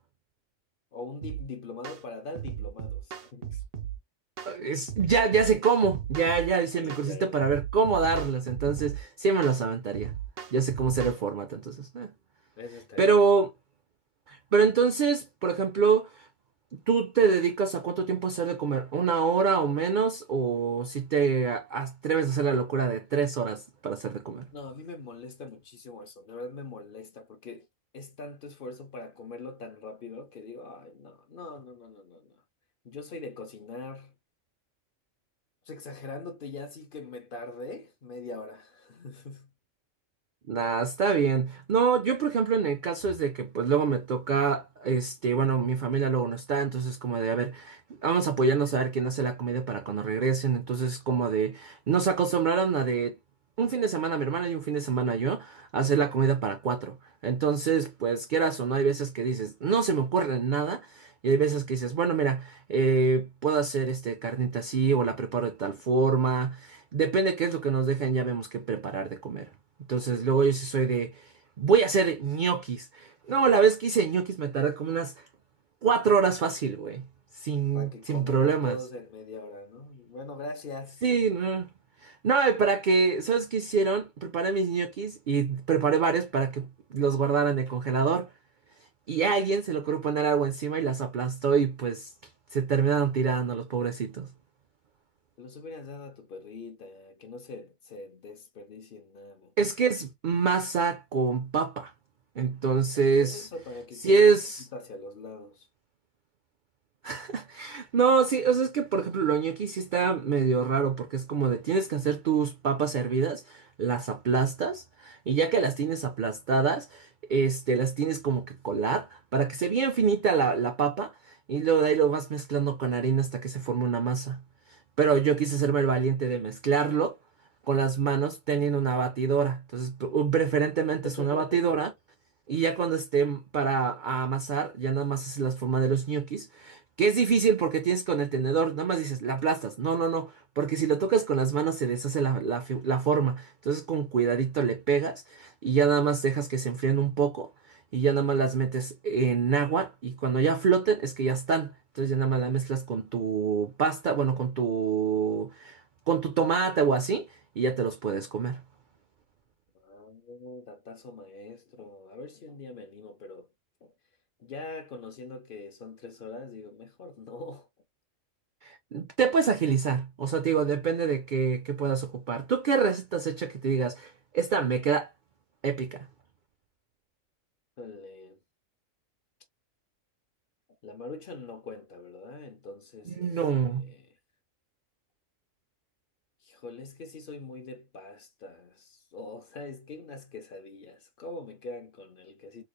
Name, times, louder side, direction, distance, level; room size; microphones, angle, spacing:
voice 1, 0.9-3.6 6.8-7.4 12.6-13.3 24.5-27.7 27.9-32.4 32.8-34.2 35.7-39.5 77.7-81.0 95.4-99.5 103.2-105.7 131.0-131.6 159.8-163.5 163.8-163.9 164.4-167.7 177.8-178.4 180.8-183.4 183.6-184.1 186.4-192.6, left 2 dB, 55° left, 0.7 m, -42 dB
sound 1, 1.2-1.4 1.8-2.0 2.4-4.0 4.4-4.6 4.9-6.5 6.9-7.1 7.4-9.0 9.4-9.6 9.9-11.2, right 10 dB, 55° right, 0.8 m, -36 dB
voice 2, 4.5-10.1 10.5-12.1 13.0-13.5 14.3-16.3 16.7-24.5 40.5-53.2 53.6-57.0 57.2-69.5 69.9-75.2 75.8-77.1 77.3-78.8 81.0-81.7 82.0-88.3 89.1-92.1 92.5-94.3 99.6-101.9 102.4-103.5 104.0-104.6 107.0-124.4 125.0-127.2 127.7-131.9 132.5-155.8 156.1-158.6 168.6-175.1 175.6-176.1 183.1-183.9, right 6 dB, 80° right, 0.4 m, -26 dB
3.9 x 3.1 x 2.2 m
omnidirectional pair, 1.4 m